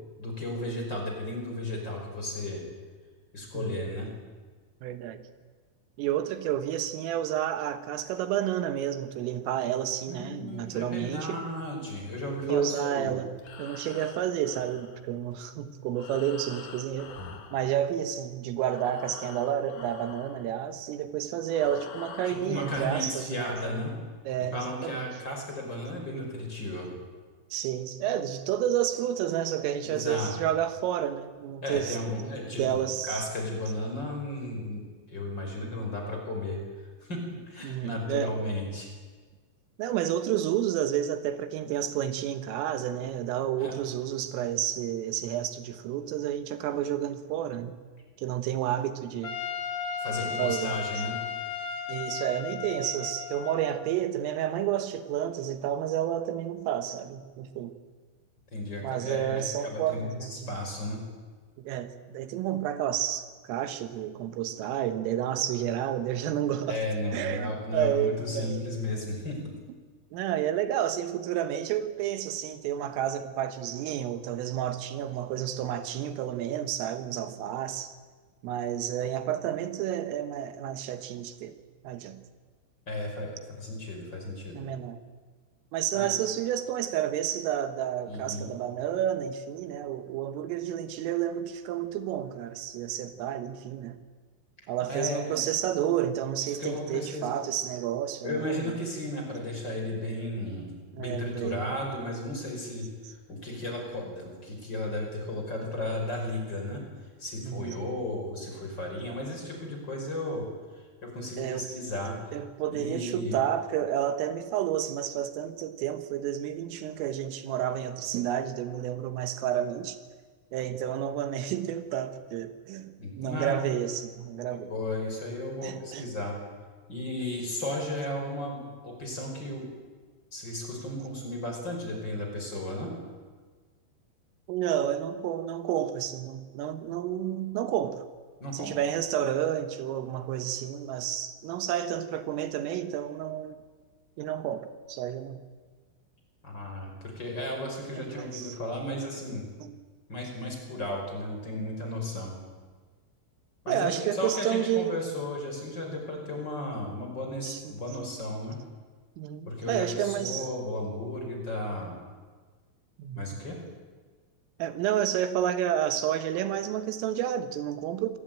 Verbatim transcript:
do que o vegetal, dependendo do vegetal que você escolher, né? Verdade. E outra que eu vi assim é usar a casca da banana mesmo, tu limpar ela assim, né, Hum, é naturalmente verdade, eu já ouvi e falar usar sobre. ela. Eu não cheguei a fazer, sabe? Porque eu não, como eu falei, eu não sou muito cozinheiro. Mas já vi assim, de guardar a casquinha da, lara- da banana, aliás, e depois fazer ela tipo uma Tipo carninha, uma entre carninha aspas, né? desfiada, né? É, Falam que a exatamente. casca da banana é bem nutritiva. Sim, é, de todas as frutas, né? Só que a gente às vezes Exato. joga fora, né? É, tem Muitas um, é tipo, casca de delas. banana, hum, eu imagino que não dá para comer Uhum, é. naturalmente. Não, mas outros usos, às vezes até para quem tem as plantinhas em casa, né? Dá outros É, usos para esse, esse resto de frutas, a gente acaba jogando fora, né? Que não tem o hábito de, fazer de fazer. compostagem, né? Isso, é, eu nem tenho essas. Que eu moro em A P, também a minha mãe gosta de plantas e tal, mas ela também não faz, sabe? Enfim. Entendi. Aca- Mas é, é, são acaba tendo formas, mais né? espaço, né? É, daí tem que comprar aquelas caixas de compostagem, daí dá uma sujeirada, daí eu já não gosto. É, não é algo, não é algo muito Aí, simples mesmo. não, e é legal, assim, futuramente eu penso, assim, ter uma casa com pátiozinho, ou talvez uma hortinha, alguma coisa, uns tomatinhos pelo menos, sabe? Uns alface. Mas é, em apartamento é, é mais, é mais chatinho de ter, não adianta, É, faz, faz sentido, faz é sentido. menor. Mas são essas Mas, sugestões, cara, ver se da, da casca da uhum. banana, enfim, né? O, o hambúrguer de lentilha eu lembro que fica muito bom, cara, se acertar ali, enfim, né? Ela fez no É, processador, então não sei se fica tem que bom ter de fato esse vocês. negócio ou Eu imagino não. que sim, né, para deixar ele bem, bem É, bem. triturado, mas eu não sei se o que que ela, co- o que que ela deve ter colocado para dar liga, né? Se foi Uhum. ovo, se foi farinha, mas esse tipo de coisa eu, eu consigo É, eu, eu pesquisar. poderia chutar, porque E ela até me falou assim, mas faz tanto tempo, foi dois mil e vinte e um que a gente morava em outra cidade, daí eu me lembro mais claramente. É, então eu não vou nem tentar, porque não gravei ah, assim, não gravei. boa, isso aí eu vou pesquisar. E soja é uma opção que o- vocês costumam consumir bastante, depende da pessoa, né? Não, eu não, com- não compro, assim, não, não, não, não compro. Não Se tiver em compra. restaurante ou alguma coisa assim, mas não saio tanto para comer também, então não, e não compro, só eu não. Ah, porque é algo assim que eu já tinha ouvido Mas, falar, mas assim, mais, mais por alto, né? Não tenho muita noção. é, Mas acho que acho que é só o que a questão gente de, conversou hoje, assim, já deu para ter uma, uma boa, nes- boa noção, né? Porque eu é, já acho vi que é mais. solo, hambúrguer, tá. Mais o quê? É, não, eu só ia falar que a a soja ali é mais uma questão de hábito. Eu não compro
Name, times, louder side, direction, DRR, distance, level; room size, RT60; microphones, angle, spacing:
voice 1, 0.2-2.6 3.3-4.1 10.1-13.1 22.2-23.9 24.5-26.9 29.8-30.3 31.6-34.8 35.1-36.6 37.0-38.9 43.6-43.7 50.0-51.2 58.5-61.0 66.7-69.5 82.9-84.6 85.9-86.1 88.1-88.5 94.9-95.4 96.4-97.3 98.2-102.9 103.3-106.8 107.2-110.5 110.7-112.2 112.7-113.4 123.0-123.5 124.7-126.4 126.9-129.7 130.3-132.9 138.4-138.8 146.4-149.4 150.1-152.3 153.6-158.6 159.5-161.9 163.1-163.6, left 1 dB, 20° left, 1 dB, 5.5 m, -34 dB
voice 2, 4.8-5.2 6.0-11.5 12.5-17.1 17.5-23.9 24.3-25.1 27.5-33.3 37.6-38.3 39.8-47.8 48.2-49.4 50.2-50.8 51.9-57.7 58.8-60.6 61.6-66.8 67.1-68.8 70.1-77.9 78.4-81.6 81.9-82.2 84.6-85.0 85.7-94.0 94.7-98.7 100.9-101.8 107.4-107.8 111.4-111.7 112.3-120.0 120.5-124.7 125.6-126.1 134.5-138.0 138.5-143.6 144.2-145.4 148.0-148.6 149.6-149.8 153.7-155.0 157.4-157.8 159.2-160.5 163.0-163.3 164.6-168.2, right 11 dB, 90° right, 9 dB, 4.0 m, -30 dB
Breathing, 13.3-18.3 18.5-23.2, left 5 dB, 50° left, 2.9 m, -46 dB
Trumpet, 49.2-53.8, left 7 dB, 70° left, 1.7 m, -35 dB
26.5 x 19.0 x 9.1 m, 1.4 s
omnidirectional pair, 5.7 m